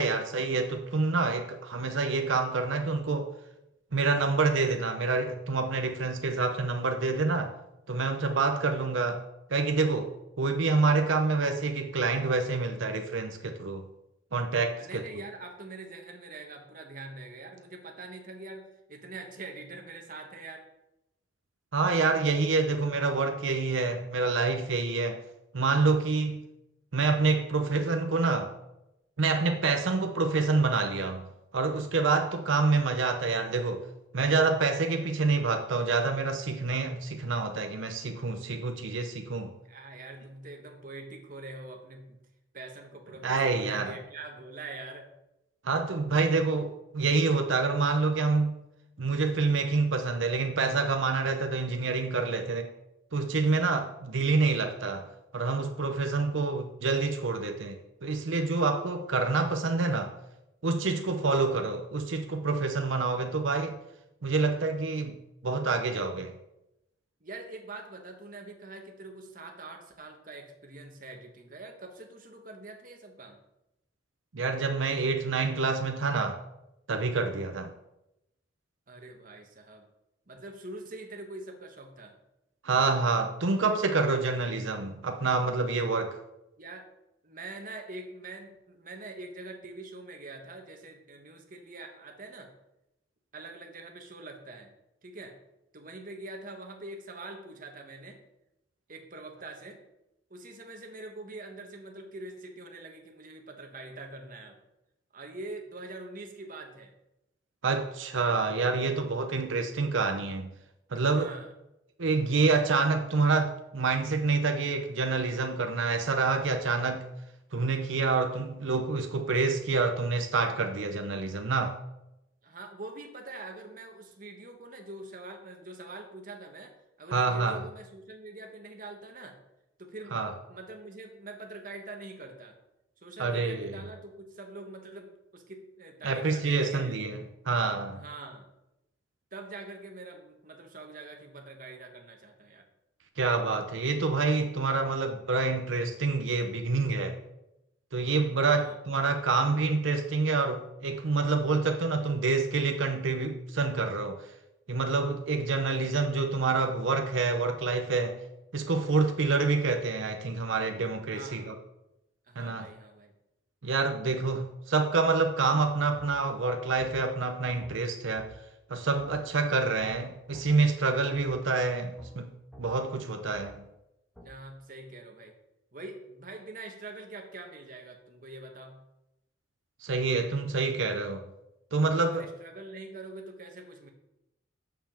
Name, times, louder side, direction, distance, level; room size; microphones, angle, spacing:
voice 1, 0.0-3.3 3.9-7.5 7.9-9.2 9.5-13.9 14.3-15.0 21.7-25.2 25.5-26.4 26.9-28.5 29.2-31.3 31.5-33.9 34.1-39.5 43.2-43.9 45.6-48.6 49.0-52.7 53.1-55.1 55.3-57.8 58.0-60.1 60.6-63.8 64.2-65.2 65.4-66.3 74.3-76.4 76.9-77.7 82.6-86.2 107.6-110.5 110.9-111.3 112.0-117.1 117.5-121.8 127.1-127.6 130.1-130.3 133.2-133.8 136.0-138.0 143.2-147.2 147.9-154.3 154.7-158.2 158.5-161.5 162.4-162.7 163.6-168.3 168.7-172.3 172.6-173.6 179.8-181.3 181.7-182.3, right 4 dB, 85° right, 0.7 m, -27 dB
voice 2, 14.8-20.6 39.6-42.2 42.5-45.1 67.2-73.4 78.9-79.9 80.3-82.1 86.6-86.9 87.2-92.5 93.3-94.7 95.0-95.4 95.7-98.2 98.9-99.8 100.3-104.6 105.1-106.9 111.0-111.5 122.4-129.4 129.8-130.2 130.5-132.6 133.0-137.0 137.9-138.5 139.3-142.6 148.4-148.8 161.1-161.6 162.3-163.1 174.2-175.4 175.7-178.8 182.0-183.9, right 2 dB, 45° right, 1.4 m, -44 dB
sound 1, 166.0-166.1 166.8-166.9 167.6-167.8 168.2-168.3 169.0-169.1 169.8-169.9 170.3-170.5 171.2-171.3 172.0-172.1 172.5-172.7 173.3-173.5 174.2-174.3, equal, ahead, 1.5 m, -49 dB
6.9 x 5.6 x 7.3 m
head